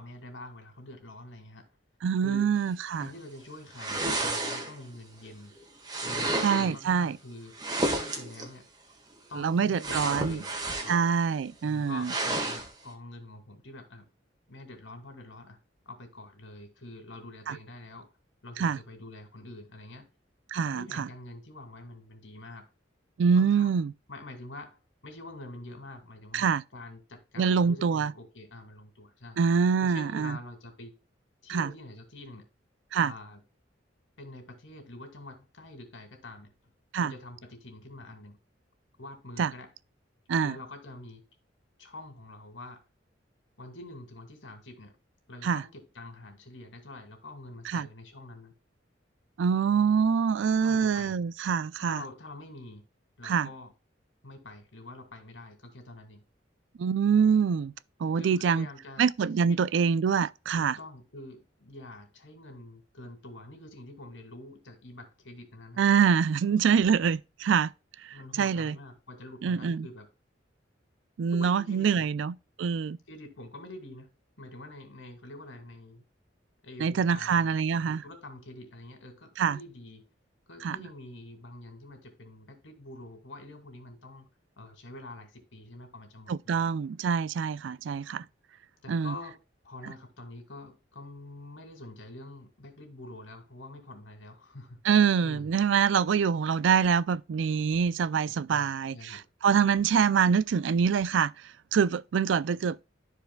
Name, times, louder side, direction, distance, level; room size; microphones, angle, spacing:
voice 1, 0.0-1.7 2.2-2.5 3.0-5.5 6.0-7.6 7.9-8.7 9.3-10.5 10.8-11.0 11.6-14.1 14.5-15.6 15.9-18.1 18.4-20.1 20.6-22.7 23.3-23.7 24.1-24.8 25.0-29.4 29.8-31.0 31.4-32.5 33.0-33.4 34.2-36.5 37.0-38.4 39.0-39.7 40.4-41.2 41.8-42.8 43.6-45.0 45.3-48.5 50.6-51.2 51.8-52.8 53.2-53.7 54.2-56.2 58.1-59.6 60.6-65.8 68.1-70.1 71.3-72.1 73.1-74.1 74.4-76.0 76.6-77.5 77.8-80.0 80.5-84.3 84.6-86.7 88.8-94.8 95.2-95.5 98.5-99.3, left 2 dB, 85° left, 2.4 m, -46 dB
voice 2, 2.0-3.1 6.4-7.2 9.3-10.4 10.9-12.1 17.5-17.6 18.6-18.8 20.5-21.1 23.2-23.9 26.3-26.6 27.4-28.1 29.4-30.4 31.5-31.7 32.9-33.1 36.9-37.1 39.4-39.5 40.3-40.5 45.4-45.6 47.6-47.9 49.4-52.0 53.2-53.5 56.8-57.7 58.0-58.7 59.0-60.8 65.8-67.7 68.0-68.8 69.4-69.9 71.2-73.0 76.8-78.0 79.4-79.6 80.6-80.8 86.3-88.2 88.9-89.2 89.8-89.9 94.8-102.9, right 6 dB, 70° right, 0.4 m, -25 dB
sound 1, 3.7-4.9 5.8-6.8 7.5-8.5 9.8-11.1 11.4-11.5 12.0-12.7, right 2 dB, 20° right, 1.6 m, -31 dB
13.5 x 4.7 x 2.2 m
head